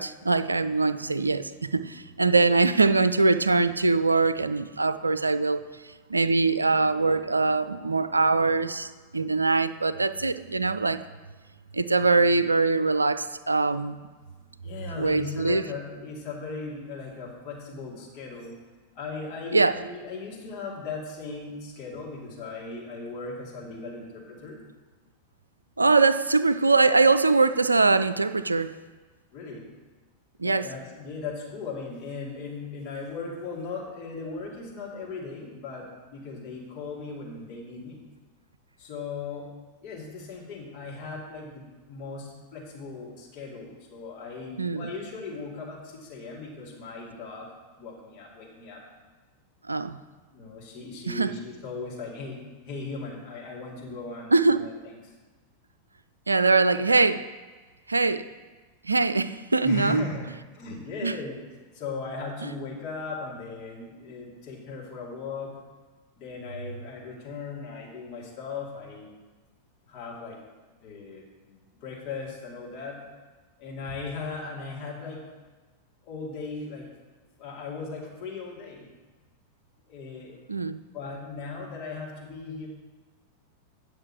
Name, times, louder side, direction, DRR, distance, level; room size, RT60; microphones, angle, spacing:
voice 1, 0.0-5.6 6.1-11.0 11.7-14.0 15.0-15.6 19.5-19.7 25.8-28.7 30.4-30.7 44.6-44.9 49.7-50.0 51.1-51.3 54.3-54.6 56.3-57.2 57.9-58.3 58.8-60.0 61.0-61.2 62.4-62.5 80.5-80.8, right 3 dB, 80° right, 12 dB, 0.3 m, -22 dB
voice 2, 14.6-18.5 18.9-24.6 29.3-29.6 30.4-38.0 38.8-39.5 39.8-47.5 47.8-48.8 50.3-52.4 52.7-55.1 59.6-60.2 60.5-61.4 61.7-65.6 66.1-69.1 69.9-70.4 70.8-73.0 73.6-75.2 76.0-76.8 77.4-78.9 79.9-80.4 80.9-82.7, left 4 dB, 40° left, -3 dB, 2.4 m, -38 dB
9.6 x 6.5 x 4.6 m, 1.3 s
figure-of-eight pair, 90°, 0 cm